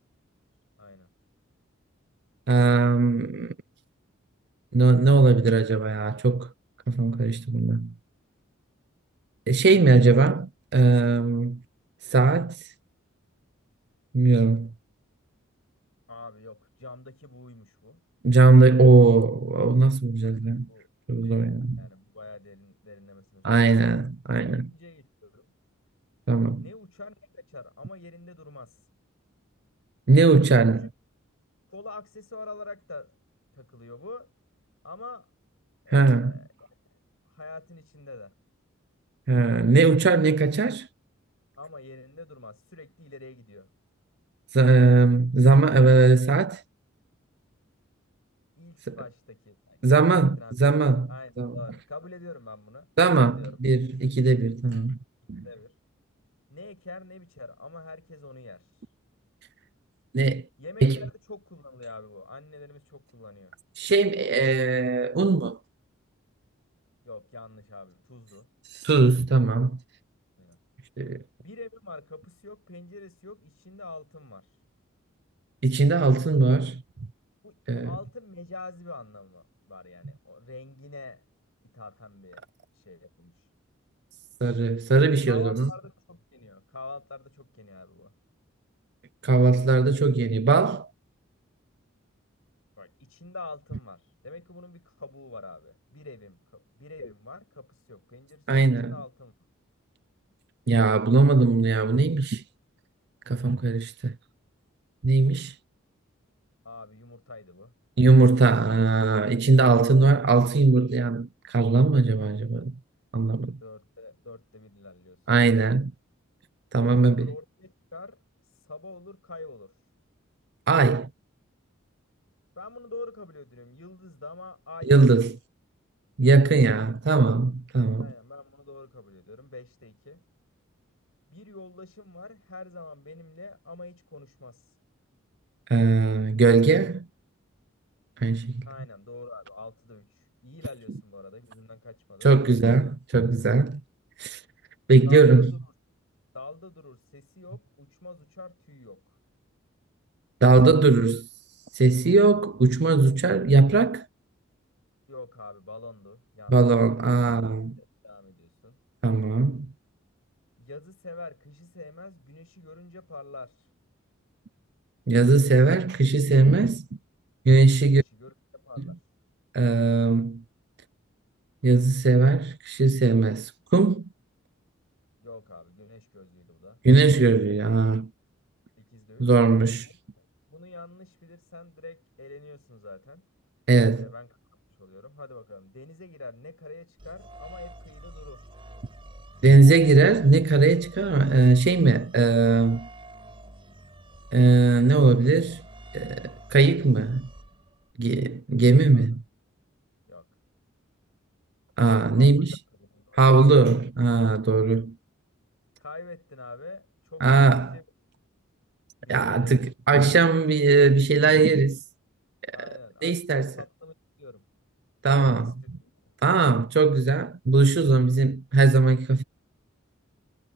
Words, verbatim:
Aynen. Eee, ne, ne olabilir acaba ya? Çok kafam karıştı bunda. E, Şey mi acaba? Eee, saat? Bilmiyorum. Abi yok. Camdaki buymuş bu. Camda o o nasıl bulacağız ya? Bu Çok zor ya. derin yani bu bayağı derin derinlemesine düşünmesi lazım. Aynen, aynen. İkinciye geçiyorum. Tamam. Ne uçar ne kaçar ama yerinde durmaz. Ne uçar? Küçük kola aksesuar olarak da takılıyor bu. Ama Ha, eee, hayatın içinde de. ha. Ne uçar ne kaçar? Ama yerinde durmaz. Sürekli ileriye gidiyor. Z- zaman, e, saat? İlk Z- baştaki Zaman, kilometre zaman. aynen Zaman. doğru. Kabul ediyorum ben bunu. Kabul Tamam. ediyorum. Bir, ikide bir, tamam. Devir. Ne eker ne biçer ama herkes onu yer. Ne? Ek, Yemeklerde çok kullanılıyor abi bu. Annelerimiz çok kullanıyor. şey, e, un mu? Yok yanlış abi. Tuzlu. Tuz, tamam. Aynen. İşte Bir evim var. Kapısı yok. Penceresi yok. İçinde altın var. içinde altın var. Bu E, altın mecazi bir anlamı var yani. O rengine ithafen bir şey yapılmış. sarı, sarı bir şey o zaman. Kahvaltılarda çok yeniyor. Kahvaltılarda çok yeniyor abi bu. Kahvaltılarda çok yeniyor. Bal. Bak içinde altın var. Demek ki bunun bir kabuğu var abi. Bir evim, bir evim var. Kapısı yok. Penceresi yok. İçinde Aynen. altın var. Ya bulamadım bunu ya. Bu neymiş? Kafam karıştı. Neymiş? Abi yumurtaydı bu. Yumurta. Aa, içinde altın var. Altın yumurta yani kazlan mı acaba acaba? Anlamadım. Dörtte, dörtte bir ilerliyorsun. Aynen. Tamam mı Sabah olur bir? ortaya çıkar. Sabah olur kaybolur. Ay. Ben bunu doğru kabul ediyorum. Yıldızdı ama ay değil. Yıldız. Yakın ya. Tamam. Tamam. Aynen ben bunu doğru kabul ediyorum. Beşte iki. Bir yoldaşım var her zaman benimle ama hiç konuşmaz. Ee, gölge. Aynı şekilde. Aynen doğru abi. Altıda üç. İyi ilerliyorsun bu arada. Gözümden kaçmadı. Çok güzel. Çok güzel. Dalda Bekliyorum. durur. Dalda durur. Sesi yok. Uçmaz uçar tüy yok. Dalda durur. Sesi yok. Uçmaz uçar. Yaprak. Yok abi balondu. Yanlış. Balon. Aa, Devam ediyorsun. tamam. Yazı sever, kışı sevmez, güneşi görünce parlar. Yazı sever. Kışı sevmez. Güneşi gö Güneşi görünce parlar. Ee, yazı sever. Kışı sevmez. Kum. Yok abi güneş gözlüydü bu da. Güneş gözlüğü. Aa, sekizde üç. zormuş. Bunu yanlış bilirsen direkt eleniyorsun zaten. Evet. Ee, ben kazanmış oluyorum. Hadi bakalım. Denize girer ne karaya çıkar ama hep kıyıda durur. Denize girer. Ne karaya çıkar ama ee, şey mi? Ee, ee, ne olabilir? Ee, kayık mı? Ge- gemi mi? Yok. Yok. Aa, Havluyla neymiş? kıyıda doğru. Havlu. Aa, doğru. Kaybettin abi. Çok Aa, keyifli ya bir artık oyundu. akşam bir, bir şeyler yeriz. Aynen. Ne Akşama istersen. tatlı istiyorum. Tatlı Tamam. istiyorum. Tamam. Çok güzel. Buluşuruz o zaman bizim her zamanki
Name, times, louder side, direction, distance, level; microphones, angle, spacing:
voice 1, 0.8-1.1 16.1-18.0 20.2-20.9 21.2-23.7 24.7-25.5 26.6-28.8 30.4-30.9 31.7-33.1 33.5-34.3 34.8-35.3 35.8-36.5 37.3-38.3 41.6-43.7 48.6-50.5 51.1-53.6 54.6-54.9 55.4-55.8 56.5-58.9 60.6-63.6 67.0-68.5 70.4-70.6 71.4-74.6 77.4-81.2 81.6-82.4 82.7-83.5 84.8-85.0 85.3-88.1 92.8-99.3 106.6-107.7 113.6-115.4 116.7-119.8 122.6-125.3 126.2-127.2 128.0-130.2 131.3-134.8 138.7-142.3 145.0-145.6 146.3-149.0 150.4-151.1 155.1-156.7 157.8-158.8 160.6-163.7 167.8-169.0 175.2-176.8 178.8-179.3 179.8-183.3 183.9-184.4 184.8-188.5 192.2-192.9 198.7-199.2 200.1-200.3 202.2-203.7 204.6-204.8 205.8-207.9 209.0-209.6 210.4-210.5 212.5-214.5 215.0-215.5 215.8-216.1, left 3 dB, 85° left, 7.7 m, -44 dB
voice 2, 2.5-3.5 4.7-6.5 6.9-7.9 9.5-11.6 12.1-12.6 14.1-14.7 18.2-20.7 21.1-21.8 23.4-24.7 26.3-26.6 30.1-30.8 35.9-36.3 39.3-40.9 44.5-46.6 48.9-49.0 49.8-51.1 51.4-51.5 53.0-55.0 55.3-55.4 60.1-60.4 60.8-61.0 63.8-65.6 68.8-69.8 71.0-71.2 75.6-76.8 77.7-77.9 84.4-85.7 89.2-90.9 98.5-98.9 100.7-102.4 103.3-104.1 105.0-105.5 108.0-112.7 113.1-113.6 115.3-115.9 116.7-117.3 120.7-121.1 124.9-125.3 126.2-128.1 135.7-137.1 138.2-138.6 142.2-143.8 144.2-144.4 144.9-145.5 150.4-151.2 151.7-154.1 156.5-157.7 159.0-159.7 165.1-166.8 167.5-168.0 169.5-170.4 171.6-174.0 176.8-178.1 179.2-179.9 183.7-184.1 189.4-192.9 194.3-195.6 195.9-197.3 198.0-199.2 201.8-202.5 203.2-204.9 207.2-207.7 209.1-211.8 213.0-213.5 215.0-215.5 216.2-219.2, right 3 dB, 55° right, 0.5 m, -19 dB
horror chainsaw synth, 187.0-197.9, right 1 dB, 25° right, 5.0 m, -47 dB
head